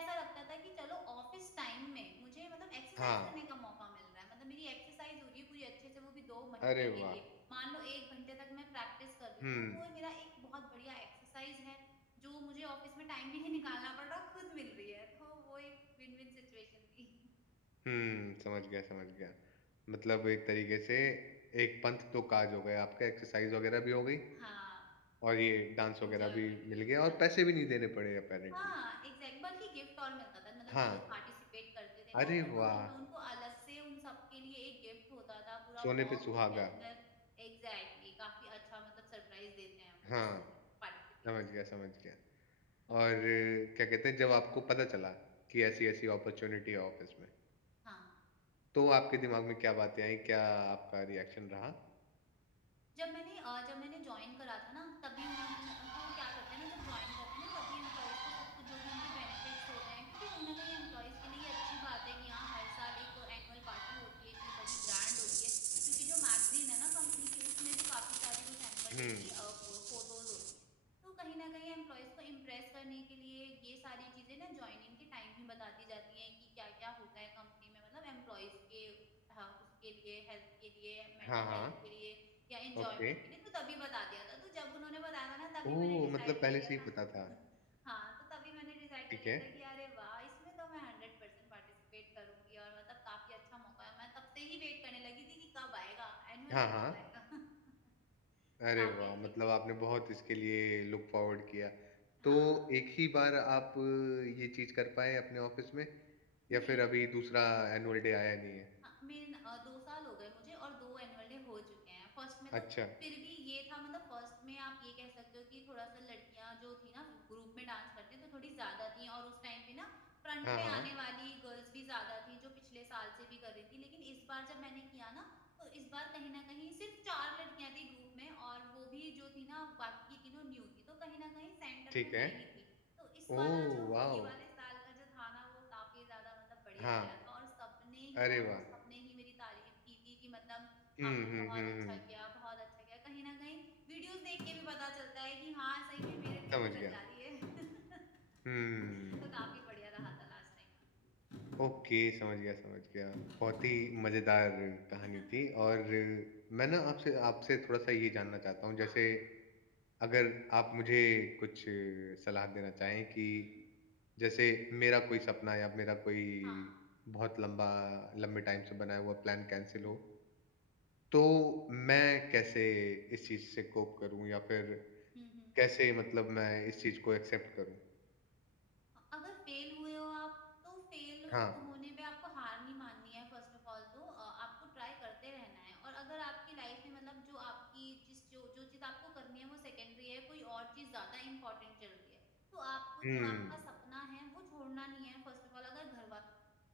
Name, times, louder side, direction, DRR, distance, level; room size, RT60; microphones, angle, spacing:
voice 1, 0.0-7.2 7.5-11.1 11.3-11.8 12.2-17.3 24.3-24.9 26.0-27.1 28.5-31.2 31.5-36.2 36.5-37.0 37.4-40.2 40.8-40.9 41.2-41.3 42.9-43.0 45.7-45.9 47.8-48.2 52.9-65.5 65.9-70.6 71.0-79.0 79.3-79.5 79.8-82.2 82.5-86.9 87.3-87.4 87.8-91.6 91.9-97.7 98.7-99.1 102.2-102.5 106.5-106.8 108.8-112.6 113.0-119.9 120.2-125.3 125.6-132.6 133.0-140.7 141.0-143.6 143.9-148.0 148.9-150.7 155.0-155.4 158.8-159.0 163.3-163.6 166.4-166.7 169.5-170.0 175.1-175.6 179.1-180.3 180.6-192.2 192.5-196.2, left 1 dB, 5° left, -3 dB, 1.6 m, -52 dB
voice 2, 6.6-7.2 9.4-9.8 17.9-19.3 19.9-21.2 21.5-24.2 25.2-28.5 30.7-31.0 32.1-32.9 35.8-36.7 40.0-40.5 41.3-42.1 42.9-45.1 45.5-47.3 48.7-51.7 68.9-69.3 81.2-81.7 82.8-83.1 85.6-87.3 89.3-89.4 96.5-96.9 98.6-101.7 102.2-105.9 106.5-108.7 112.5-112.9 120.4-120.8 131.9-132.3 133.3-134.3 136.8-137.1 138.2-138.6 141.0-142.0 146.5-146.9 148.5-149.2 151.6-159.2 160.0-163.5 164.2-166.7 167.1-170.0 171.1-174.8 175.6-177.8 181.3-181.5 193.0-193.5, left 5 dB, 55° left, 13 dB, 0.5 m, -36 dB
sound 1, 55.2-64.7, right 2 dB, 35° right, 1.9 m, -48 dB
sound 2, 64.7-70.5, right 12 dB, 80° right, 0.6 m, -39 dB
Thump thud, 144.4-144.5 146.0-147.1 147.4-148.4 148.8-150.3 150.8-151.1 151.3-151.7 153.1-154.2, left 1 dB, 85° left, 1.6 m, -50 dB
16.5 x 6.2 x 3.3 m, 1.1 s
head